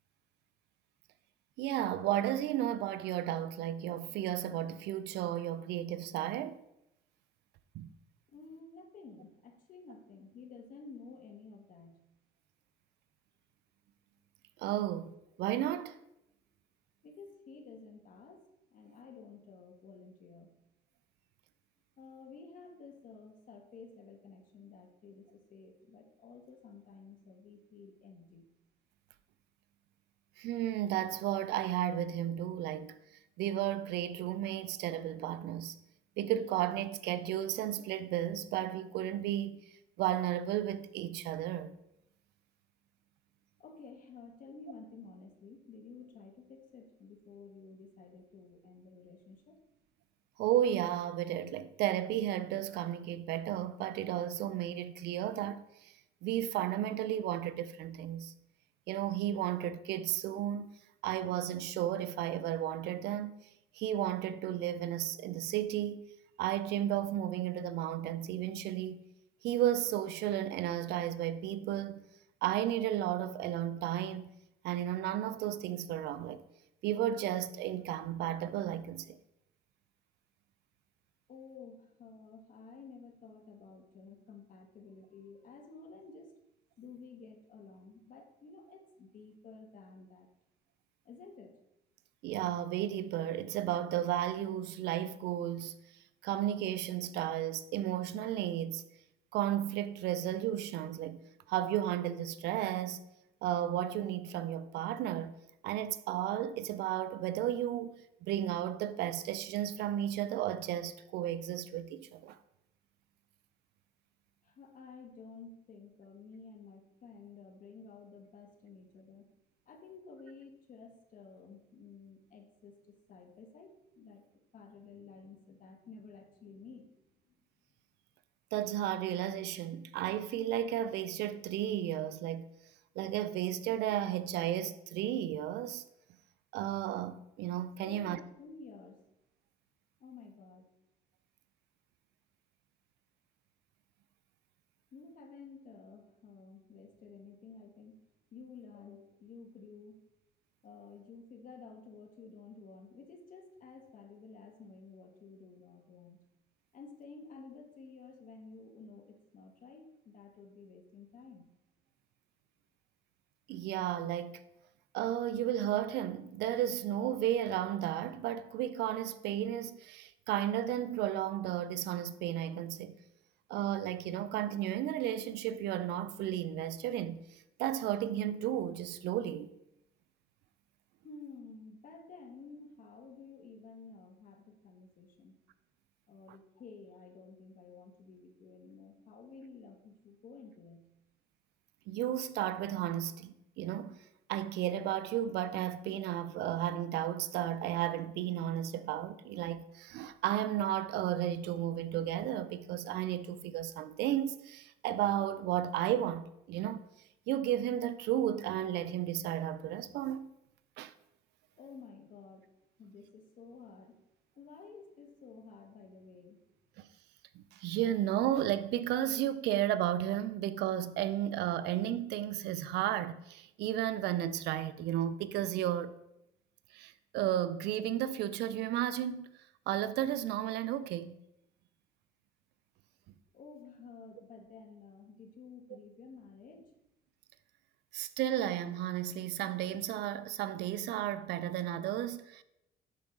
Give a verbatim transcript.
Yeah, what does he know about your doubts, like your fears about the future, your creative side? Mm, nothing. Actually, nothing. He doesn't know any of that. Oh, why not? Because he doesn't ask and I don't uh, volunteer. Uh, we have this uh, surface level connection that feels safe, but also sometimes uh, we feel empty. Hmm, that's what I had with him too. Like, we were great roommates, terrible partners. We could coordinate schedules and split bills, but we couldn't be vulnerable with each other. Okay, uh, tell me one thing honestly. Did you try to fix it before you decided to end the relationship? Oh, yeah, we did. Like, therapy helped us communicate better, but it also made it clear that we fundamentally wanted different things. You know, he wanted kids soon. I wasn't sure if I ever wanted them. He wanted to live in a, s- in the city. I dreamed of moving into the mountains eventually. He was social and energized by people. I needed a lot of alone time, and you know, none of those things were wrong. Like, we were just incompatible, I can say. Oh, uh, I never thought about uh, compatibility as more than just do we get along. But you know, it's deeper than that, isn't it? Yeah, way deeper. It's about the values, life goals, communication styles, emotional needs, conflict resolutions, like how you handle the stress, uh, what you need from your partner. And it's all, it's about whether you bring out the best decisions from each other or just coexist with each other. I don't think uh, me and my friend uh, bring out the best in each other. I think uh, we just uh, mm, exist side by side, that parallel lines that never actually meet. That's hard realization. I feel like I've wasted three years. Like, like I've wasted a H I S three years. Uh, you know, can you Oh, imagine? three years. Oh my god. You haven't uh, uh, wasted anything, I think. You learned, you grew, uh, you figured out what you don't want, which is just as valuable as knowing what you do not want. And staying another three years when you know it's not right, that would be wasting time. Yeah, like, uh, you will hurt him. There is no way around that. But quick, honest pain is kinder than prolonged, uh, dishonest pain, I can say. Uh, like, you know, continuing a relationship you are not fully invested in, that's hurting him too, just slowly. Hmm, but then how do you even uh, have that conversation? Uh, like, hey, I don't think I want to be with you anymore. How will uh, you go into it? You start with honesty. You know, I care about you, but I've been have, uh, having doubts that I haven't been honest about. Like, I am not uh, ready to move it together because I need to figure some things about what I want. You know, you give him the truth and let him decide how to respond. Oh my god, this is so hard. Why is this so hard, by the way? You know, like because you cared about him, because end, uh, ending things is hard, even when it's right, you know, because you're uh, grieving the future you imagine. All of that is normal and okay. Oh, uh, but then uh, did you grieve your marriage? Still, I am honestly. Some days are some days are better than others.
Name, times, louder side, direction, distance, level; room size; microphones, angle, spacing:
voice 1, 1.6-6.6 7.7-7.9 14.6-16.0 30.4-33.0 33.4-35.8 36.2-39.6 40.0-41.7 50.4-55.9 56.2-58.3 58.9-60.7 61.0-63.3 63.7-66.0 66.4-69.0 69.4-72.0 72.4-74.3 74.6-76.4 76.8-79.2 92.2-95.7 96.2-98.8 99.3-101.2 101.5-103.0 103.4-105.3 105.6-112.4 128.5-132.4 133.0-135.8 136.5-138.2 163.5-164.4 164.9-173.0 173.5-177.2 177.6-179.5 191.9-194.0 194.3-206.8 207.3-210.3 210.8-210.9 216.8-216.9 217.3-225.9 226.7-229.4 229.7-231.2 237.9-242.4, right 12 dB, 80° right, 0.5 m, -33 dB
voice 2, 8.3-12.0 17.0-20.5 22.0-28.5 43.6-49.6 81.3-86.3 86.8-90.3 91.0-91.5 114.4-119.3 119.7-127.0 127.3-127.4 137.8-139.0 140.0-140.7 144.9-148.0 148.3-150.0 150.6-156.2 156.7-161.5 181.0-185.4 186.1-190.9 211.6-212.5 212.8-214.0 214.4-216.4 233.3-236.8, left 4 dB, 50° left, 1.5 m, -52 dB
11.5 x 4.7 x 3.7 m
cardioid pair, 110°, 17 cm